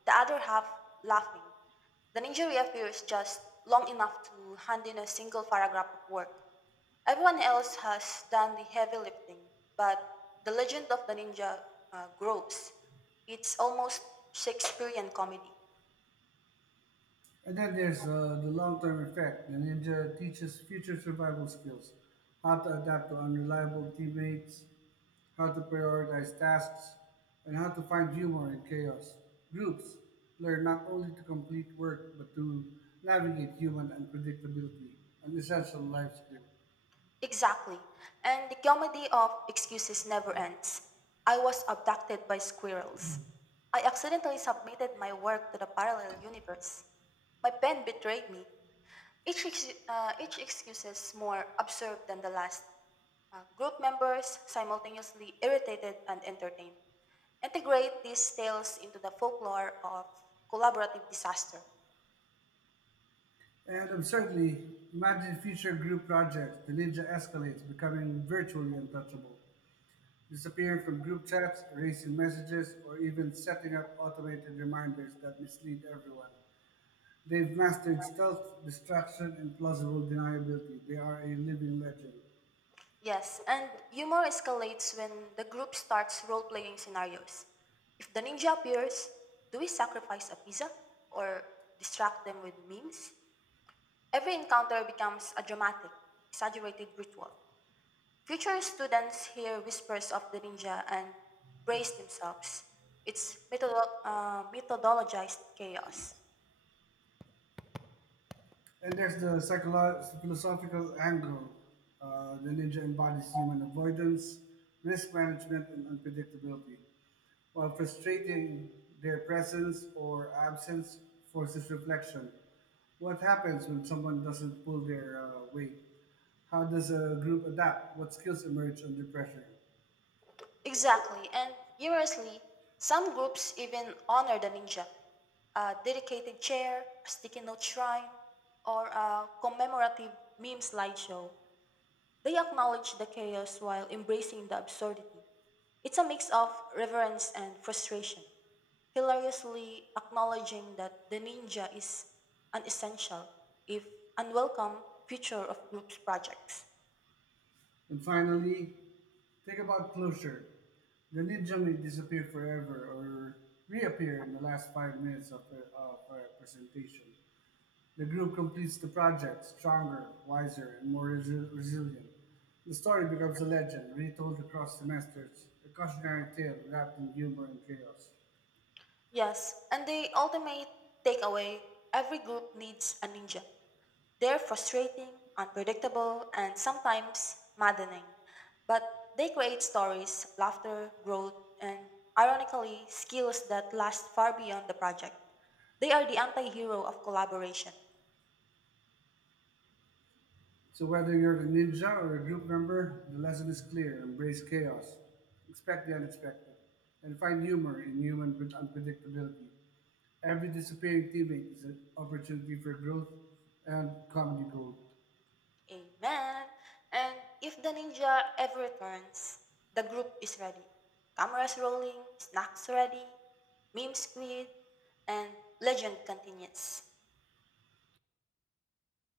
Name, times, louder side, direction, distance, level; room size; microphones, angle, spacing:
voice 1, 0.1-0.7 1.0-1.3 2.1-3.4 3.7-6.3 7.1-9.4 9.8-10.0 10.5-11.6 11.9-12.7 13.3-14.0 14.3-15.4 37.3-40.8 41.3-43.2 43.7-45.4 45.8-46.8 47.4-48.4 48.9-52.6 53.3-56.7 57.4-60.0 60.5-61.6 83.0-87.4 88.1-89.1 89.5-90.7 91.1-91.4 91.8-93.1 94.1-95.8 96.3-96.9 97.2-97.3 98.3-101.1 101.7-102.6 103.2-106.1 113.3-113.5 130.4-132.4 132.8-134.9 135.5-138.1 138.6-140.1 140.4-141.3 142.2-145.0 145.9-148.1 149.0-149.8 150.1-152.0 152.5-153.3 153.7-153.8 154.2-154.8 155.1-156.6 179.1-180.7 181.0-181.6 181.9-183.4 184.2-188.0 188.3-188.8 189.2-191.3 191.6-191.9 192.2-195.1 195.8-197.6 215.7-219.3 219.8-220.5 221.2-223.1 223.7-224.5 225.1-225.3 225.6-226.8, equal, ahead, 0.5 m, -34 dB
voice 2, 17.4-21.9 22.4-24.6 25.4-26.9 27.5-29.1 29.5-29.9 30.4-32.7 33.0-35.0 35.2-36.4 42.9-43.3 63.7-69.4 70.3-76.3 77.3-82.2 105.9-106.1 108.8-111.6 112.0-114.4 114.8-116.8 117.5-121.0 121.3-122.3 123.0-125.8 126.5-129.5 157.9-158.8 159.5-160.5 161.1-163.4 163.7-167.0 168.0-172.1 172.7-175.3 175.6-177.9 200.7-204.9 205.7-206.4 207.0-209.5 210.2-213.1 213.7-214.8, right 5 dB, 75° right, 0.5 m, -35 dB
12.0 x 9.3 x 8.0 m
head